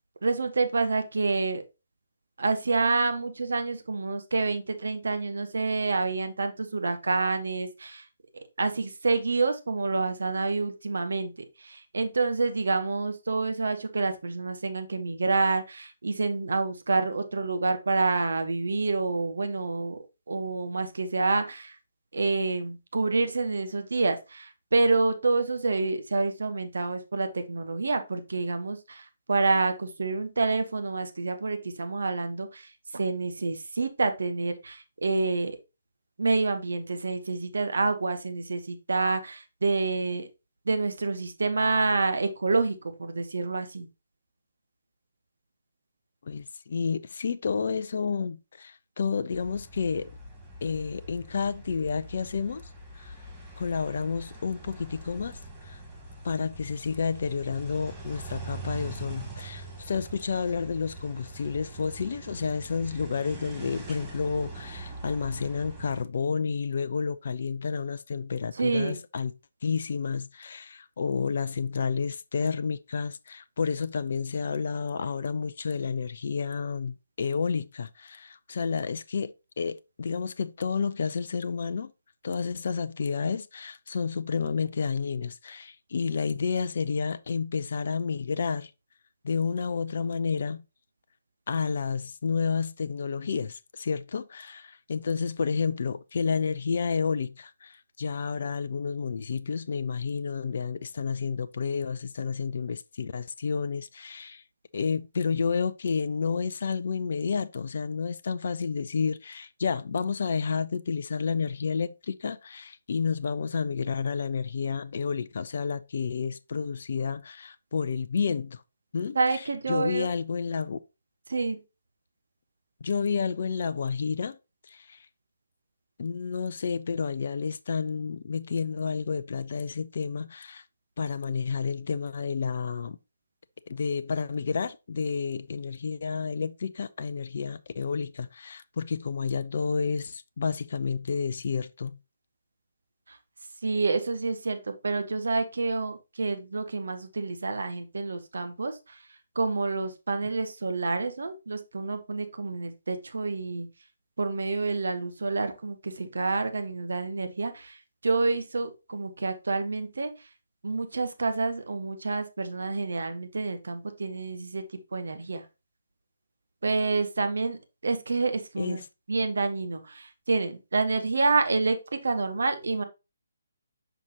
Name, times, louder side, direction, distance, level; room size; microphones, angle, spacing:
voice 1, 0.2-1.6 2.4-8.1 8.6-11.3 11.6-21.8 22.1-35.6 36.2-40.3 40.7-43.9 68.6-69.0 119.1-120.1 121.3-121.6 143.1-143.2 143.6-149.0 149.3-153.7 154.2-160.1 160.6-164.6 164.9-165.4 166.6-168.8 169.1-171.8 172.0-172.8, right 3 dB, 65° right, 1.0 m, -28 dB
voice 2, 46.2-50.1 50.6-52.6 53.0-53.2 53.6-55.8 56.2-81.9 82.2-88.7 89.2-90.6 91.5-104.4 104.7-118.6 118.9-120.8 122.8-124.4 124.7-125.1 126.0-130.6 131.0-133.0 133.7-142.0 168.6-168.8, left 5 dB, 50° left, 0.4 m, -30 dB
sound 1, 49.3-66.0, right 2 dB, 5° right, 2.7 m, -43 dB
6.0 x 5.6 x 2.9 m
figure-of-eight pair, 140°, 0 cm